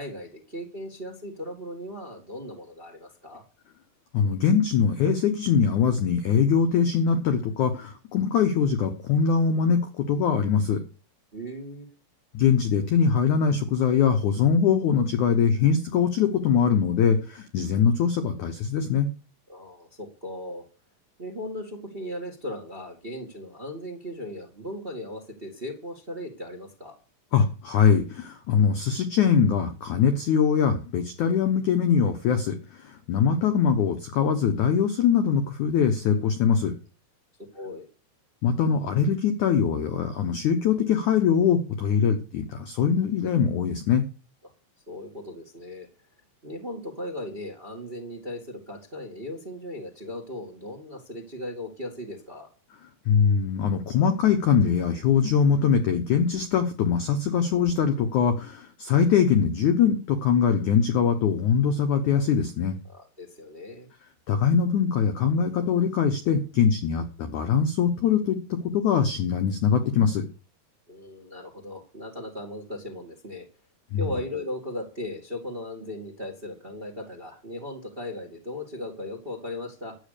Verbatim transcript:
海外で経験しやすいトラブルにはどんなものがありますか？あの現地の衛生基準に合わずに営業停止になったりとか、細かい表示が混乱を招くことがあります。へえ。現地で手に入らない食材や保存方法の違いで品質が落ちることもあるので、事前の調査が大切ですね。ああ、そっか。日本の食品やレストランが現地の安全基準や文化に合わせて成功した例ってありますか？あ、はい。あの、寿司チェーンが加熱用やベジタリアン向けメニューを増やす、生卵を使わず代用するなどの工夫で成功しています。すごい。また、あの、アレルギー対応やあの宗教的配慮を取り入れていた、そういう例も多いですね。あ、そういうことですね。日本と海外で安全に対する価値観や優先順位が違うと、どんなすれ違いが起きやすいですか？うーん、あの、細かい管理や表示を求めて現地スタッフと摩擦が生じたりとか、最低限で十分と考える現地側と温度差が出やすいですね。あ、ですよね。互いの文化や考え方を理解して現地に合ったバランスを取るといったことが信頼につながってきます。うーん、なるほど。なかなか難しいもんですね。今日はいろいろ伺って、食の安全に対する考え方が日本と海外でどう違うかよくわかりました。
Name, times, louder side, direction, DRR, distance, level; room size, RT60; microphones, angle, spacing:
voice 1, 0.0-3.4 11.3-11.9 19.5-20.6 21.2-26.9 37.5-37.8 44.9-45.9 46.4-52.5 62.9-63.9 70.9-73.4 74.0-80.0, left 1 dB, 20° right, 4 dB, 1.5 m, -37 dB
voice 2, 4.1-10.8 12.3-19.1 27.3-36.7 38.4-44.0 53.1-62.8 64.3-70.3 73.9-74.1, left 7 dB, 70° left, 7 dB, 1.8 m, -22 dB
12.0 x 8.6 x 6.7 m, 0.35 s
omnidirectional pair, 5.0 m